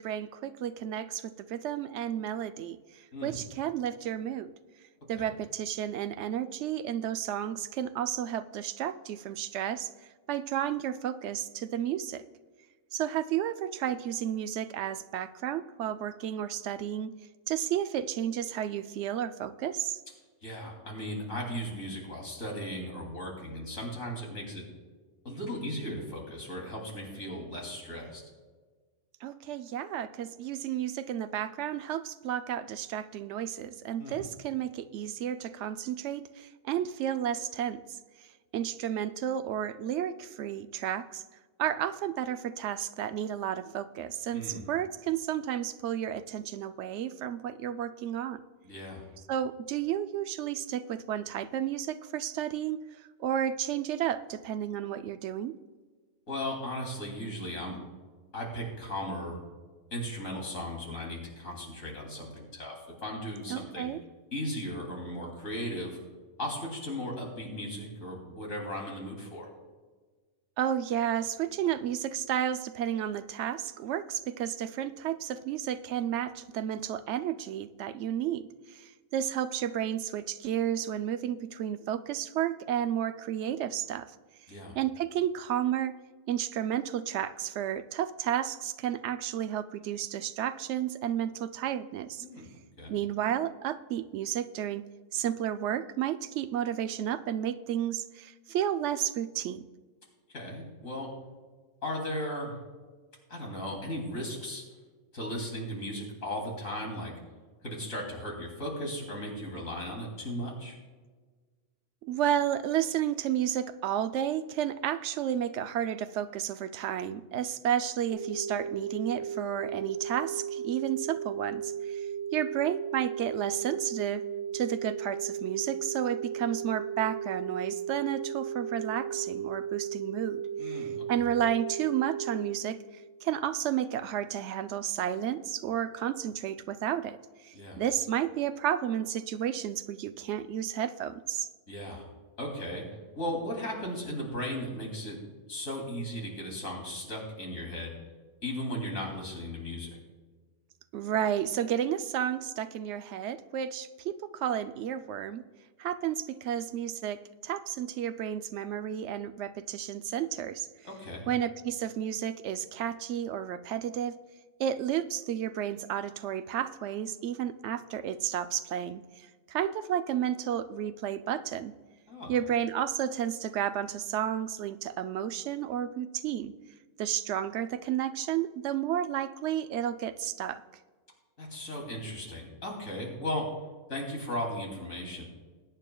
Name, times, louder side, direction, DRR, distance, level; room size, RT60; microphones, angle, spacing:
voice 1, 0.0-4.5 5.1-9.9 10.3-12.2 12.9-17.1 17.5-20.0 29.2-38.0 38.5-41.2 41.6-48.4 49.3-55.6 63.5-64.0 70.6-84.1 84.7-86.0 86.3-92.2 92.9-94.8 95.1-99.6 112.0-122.1 122.3-124.2 124.5-132.8 133.2-137.2 137.4-141.5 150.9-155.4 155.8-160.7 161.3-164.2 164.6-171.7 172.3-176.5 177.0-180.6, right 10 dB, 70° right, 11 dB, 0.8 m, -32 dB
voice 2, 20.4-24.6 25.2-28.2 34.0-34.2 44.3-44.6 48.6-49.0 56.3-57.8 58.3-59.4 59.9-62.7 63.0-63.9 64.3-66.0 66.4-69.5 84.5-84.8 92.2-92.5 92.8-92.9 100.3-101.1 101.8-102.5 103.3-104.6 105.1-107.1 107.6-110.8 130.6-131.0 137.5-137.8 141.7-142.0 142.4-142.8 143.1-145.2 145.5-148.0 148.4-150.0 160.8-161.3 172.1-172.3 181.4-183.5 183.9-185.2, equal, 75° left, -1 dB, 3.3 m, -36 dB
sound 1, 118.1-132.5, right 8 dB, 25° right, 2.0 m, -35 dB
21.0 x 9.1 x 2.3 m, 1.4 s
omnidirectional pair, 1.3 m